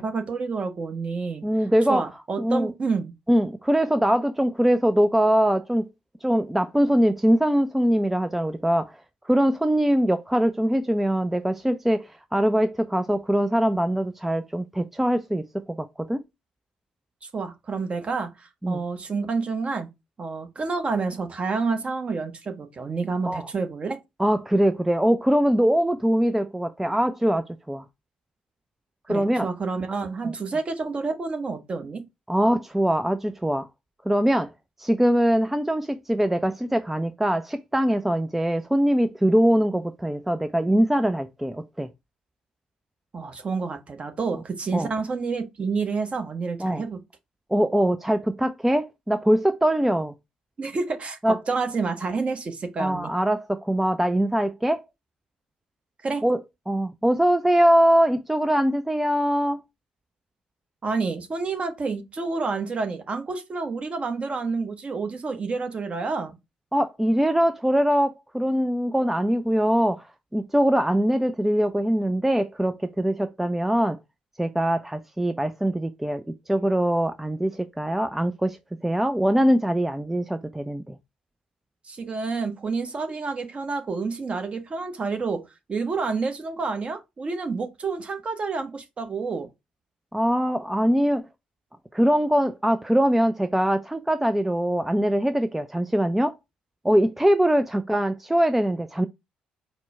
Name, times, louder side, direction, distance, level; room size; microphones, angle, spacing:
voice 1, 0.0-1.4 1.9-3.1 17.2-19.9 20.2-24.0 29.1-32.0 43.1-47.0 50.6-53.1 56.0-56.2 60.8-66.3 81.9-89.5, right 4 dB, 35° right, 0.9 m, -29 dB
voice 2, 1.4-2.0 2.4-2.7 3.3-5.9 6.2-8.9 9.2-16.2 18.6-18.8 23.3-23.5 24.2-27.8 29.1-29.5 30.2-30.3 32.3-33.7 34.1-34.5 34.8-41.9 44.7-44.9 46.6-46.8 47.5-50.1 51.2-51.4 52.8-54.8 56.2-56.4 56.7-59.6 66.7-70.1 70.3-74.0 74.4-81.0 90.1-91.3 91.9-96.3 96.8-99.1, equal, 5° right, 0.3 m, -22 dB
4.3 x 2.1 x 4.5 m
figure-of-eight pair, 45°, 3 cm